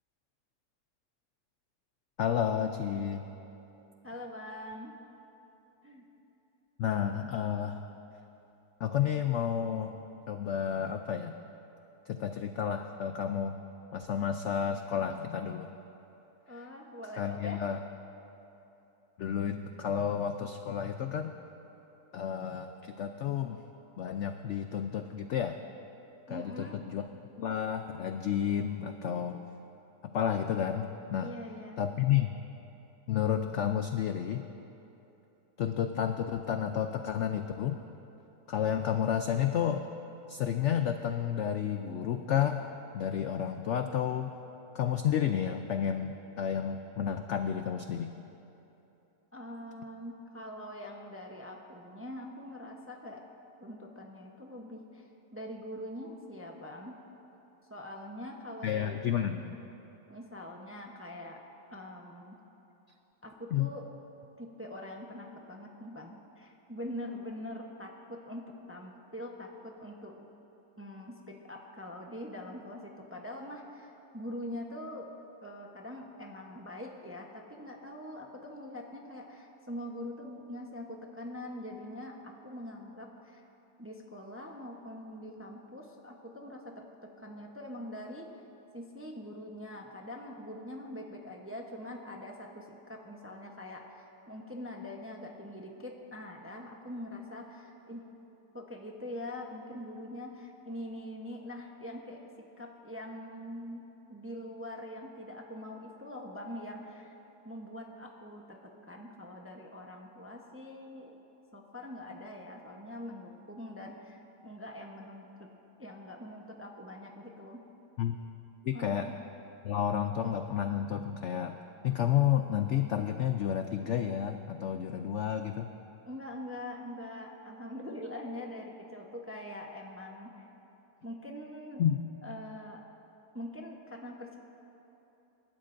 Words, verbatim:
Halo, Ci. Halo Bang. Nah, eh, aku nih mau coba apa ya, cerita-cerita lah ke kamu masa-masa sekolah kita dulu. Oh, boleh-boleh. Kayak dulu itu, kalau waktu sekolah itu kan eh, kita tuh banyak dituntut gitu ya, kayak Mm-mm. dituntut jual lah, rajin atau apalah gitu kan. Nah, Iya, iya. tapi nih, menurut kamu sendiri, tuntutan-tuntutan atau tekanan itu, kalau yang kamu rasain itu seringnya datang dari guru kah, dari orang tua atau kamu sendiri nih yang pengen eh, yang menekan diri kamu sendiri? Em, kalau yang dari akunya, aku ngerasa kayak tuntutannya itu lebih dari gurunya sih ya Bang. Soalnya kalau Kayak dari gimana? misalnya kayak em, aku tuh tipe orang yang penakut banget nih Bang. Bener-bener takut untuk tampil, takut untuk mm, speak up kalau di dalam kelas itu. Padahal mah gurunya tuh eh, kadang emang baik ya, tapi nggak tahu aku tuh melihatnya kayak semua guru tuh ngasih aku tekanan, jadinya aku menganggap di sekolah maupun di kampus aku tuh merasa tertekannya tuh emang dari sisi gurunya. Kadang gurunya mah baik-baik aja, cuman ada satu sikap misalnya kayak mungkin nadanya agak tinggi dikit, nah dah aku ngerasa ih kok kayak gitu ya, mungkin gurunya ini ini ini. Nah, yang kayak sikap yang di luar yang tidak aku mau itu loh Bang yang membuat aku tertekan. Kalau dari orang tua sih so far nggak ada ya, soalnya mendukung dan nggak yang menuntut, yang nggak menuntut aku banyak gitu. Hmm. Jadi kayak Mm-mm. kalau orang tua nggak pernah nuntut kayak ini kamu nanti targetnya juara tiga ya atau juara dua gitu. Enggak, enggak, enggak. Alhamdulillahnya dari kecil tuh kayak emang mungkin Hmm. eh, mungkin karena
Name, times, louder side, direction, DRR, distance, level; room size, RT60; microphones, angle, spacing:
voice 1, 2.2-3.2 6.8-7.8 8.8-11.3 12.1-13.6 13.9-15.7 17.2-17.8 19.2-21.3 22.1-23.6 24.0-25.6 26.3-27.0 27.4-29.4 30.1-31.3 31.8-32.4 33.1-34.4 35.6-37.8 38.5-39.9 40.3-42.7 42.9-44.3 44.7-48.1 58.6-59.4 63.5-63.7 118.0-118.2 118.6-119.1 119.6-121.6 121.8-125.7 131.8-132.0, left 9 dB, 70° left, 7 dB, 0.7 m, -31 dB
voice 2, 4.0-4.9 5.8-6.0 16.5-17.6 26.3-26.8 31.2-31.8 49.3-53.2 53.6-57.0 57.7-59.0 60.1-61.4 61.7-62.4 63.2-63.9 64.4-70.3 70.8-75.1 75.4-83.4 83.8-88.3 88.7-98.0 98.5-107.2 107.4-111.2 111.5-115.5 115.8-117.6 118.7-119.1 126.0-130.4 131.0-131.8 132.2-132.8 133.3-134.4, left 1 dB, 15° right, 1 dB, 0.6 m, -43 dB
27.0 x 12.5 x 2.6 m, 3.0 s
omnidirectional pair, 1.7 m